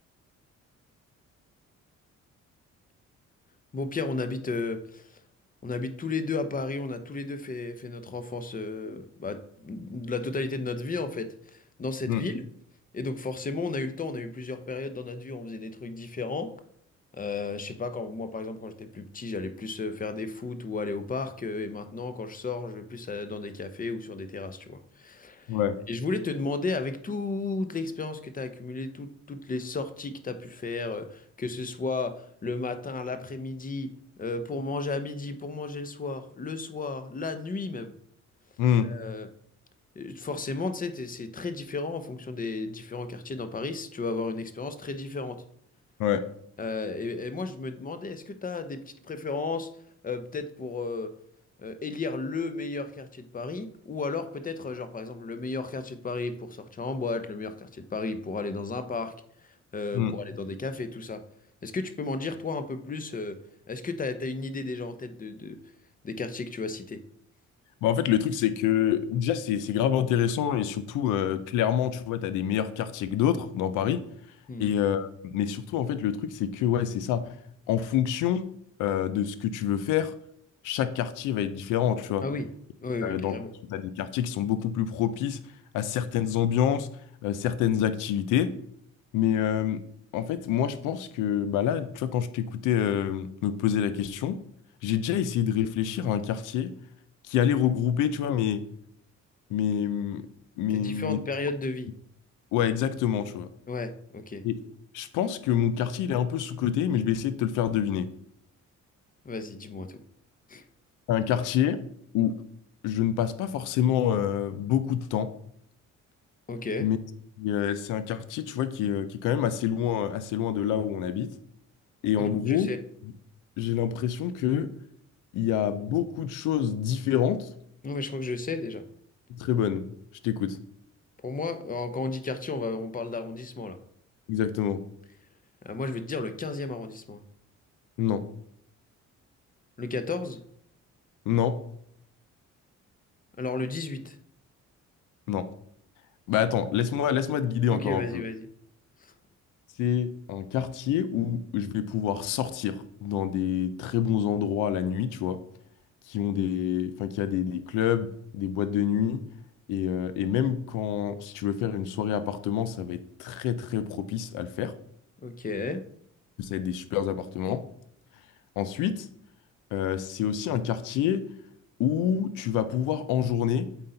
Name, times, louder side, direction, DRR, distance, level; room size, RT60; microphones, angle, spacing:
voice 1, 3.7-5.2 5.6-12.4 12.9-16.5 17.1-25.6 25.9-33.9 34.2-37.9 38.8-39.3 40.0-45.4 46.6-49.7 50.0-51.1 51.6-59.1 59.4-61.2 61.6-63.4 63.7-65.6 66.0-67.0 74.5-74.7 82.2-82.5 82.8-83.5 100.7-101.9 103.7-104.4 109.2-110.0 110.5-110.6 116.5-116.9 122.2-122.8 127.8-128.8 131.2-133.8 135.6-137.2 139.8-140.4 143.4-144.2 147.7-148.5 149.0-149.1 165.2-165.8, left 3 dB, 30° left, 10 dB, 0.7 m, -33 dB
voice 2, 67.8-74.0 74.6-77.4 77.7-78.5 78.8-80.1 80.6-82.2 83.0-83.4 83.6-85.4 85.7-86.9 87.2-88.5 89.1-89.8 90.1-94.4 94.8-96.7 97.3-98.6 99.5-100.3 100.6-101.2 102.5-103.5 104.4-104.6 104.9-108.1 111.1-111.8 112.1-112.4 112.8-115.3 116.8-117.0 117.4-121.3 122.0-122.7 123.6-124.7 125.3-127.5 129.3-129.9 130.2-130.6 134.3-134.8 138.0-138.2 141.3-141.6 145.3-145.5 146.3-148.2 149.8-155.4 156.1-158.1 158.3-159.2 159.7-164.7 166.4-167.6 168.6-169.1 169.7-171.2 171.8-173.7, left 9 dB, 90° left, 12 dB, 0.6 m, -27 dB
8.3 x 4.0 x 3.9 m, 0.69 s
cardioid pair, 90°, 30 cm